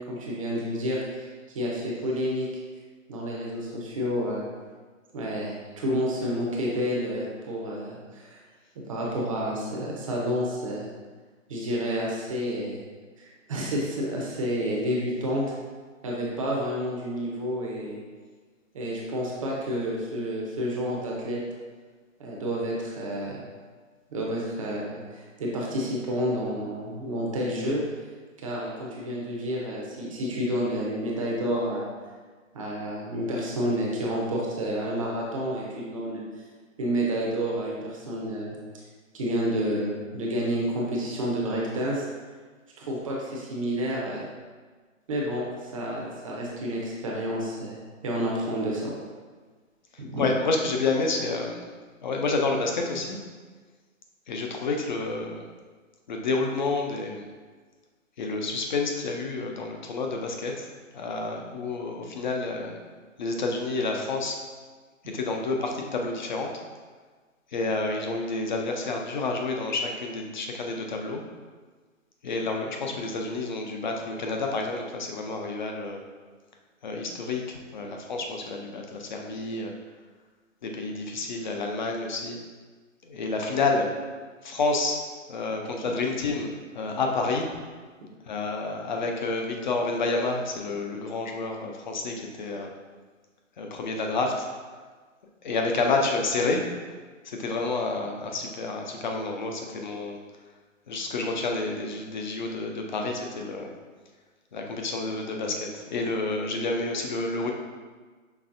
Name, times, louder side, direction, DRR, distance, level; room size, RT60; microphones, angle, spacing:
voice 1, 0.1-1.3 1.5-2.5 3.1-4.4 5.1-8.4 8.9-10.9 11.5-12.8 13.2-15.4 16.0-18.0 18.7-21.4 22.2-23.4 24.1-27.8 28.4-31.9 32.5-36.4 36.8-38.8 39.1-42.0 42.8-44.3 45.1-47.8 48.0-48.9 50.0-50.2, equal, 25° right, -3 dB, 0.6 m, -29 dB
voice 2, 49.9-51.7 52.0-53.2 54.3-55.4 56.1-57.3 58.2-60.7 60.9-62.8 63.2-64.4 65.0-66.5 67.5-71.2 72.2-76.0 76.8-79.7 80.6-82.4 83.0-83.9 84.4-85.0 85.3-87.5 88.3-92.7 93.6-94.5 95.4-96.7 97.2-100.2 100.9-103.7 104.5-107.5, left 3 dB, 35° left, 2 dB, 0.5 m, -29 dB
6.0 x 3.2 x 2.6 m, 1.4 s
hypercardioid pair, 150°, 40 cm